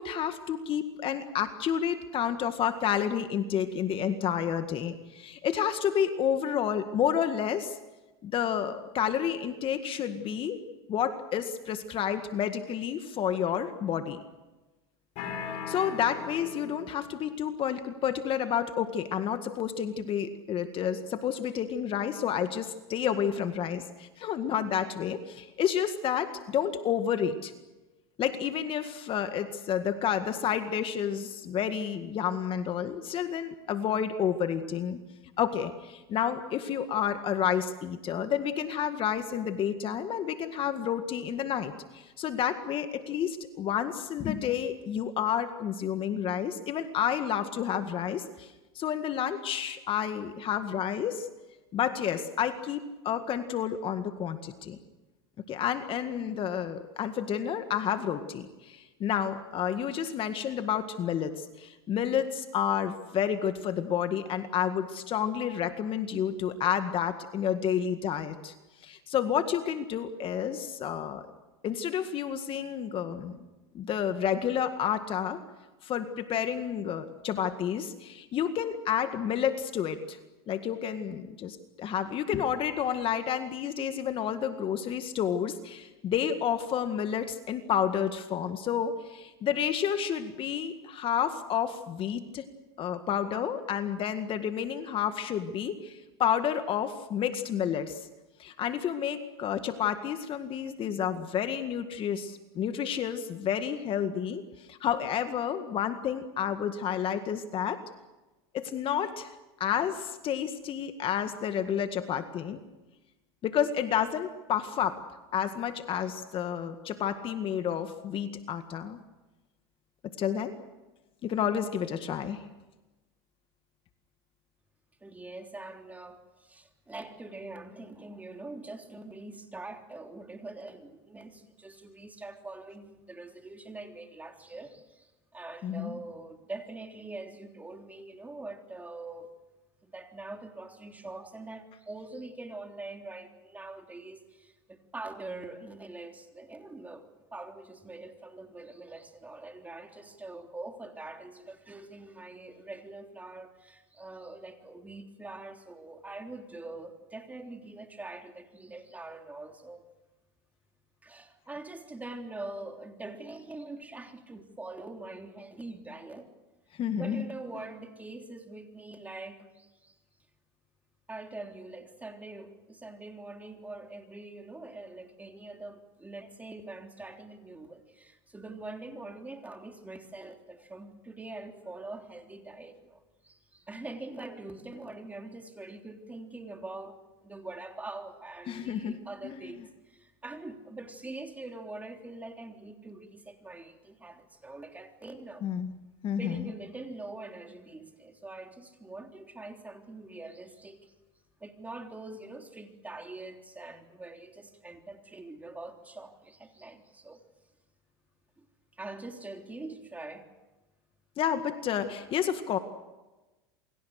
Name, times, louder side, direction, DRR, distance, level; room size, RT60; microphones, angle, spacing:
voice 1, 0.0-7.8 8.2-10.6 10.9-14.2 15.7-27.5 28.2-35.0 35.4-51.3 51.7-54.8 55.5-68.5 68.8-71.2 71.6-73.4 73.7-75.4 75.8-80.2 80.5-92.5 92.8-98.1 98.4-107.8 108.5-109.4 109.6-112.6 113.4-115.0 115.3-119.0 120.0-120.5 121.2-122.4 135.6-136.0 166.7-167.3 188.5-189.0 189.2-189.5 195.4-195.7 196.0-196.5 211.2-212.6, left 9 dB, 40° left, 8 dB, 1.9 m, -30 dB
sound 1, 15.2-17.1, left 6 dB, 55° left, 7.2 m, -38 dB
voice 2, 125.0-139.3 139.8-159.8 161.0-166.3 167.0-170.0 171.1-186.9 187.2-195.5 196.2-200.9 201.4-207.2 208.4-208.5 208.7-210.3, right 2 dB, 10° right, 4 dB, 3.4 m, -44 dB
28.0 x 24.5 x 6.6 m, 1.1 s
supercardioid pair, 110°, 14 cm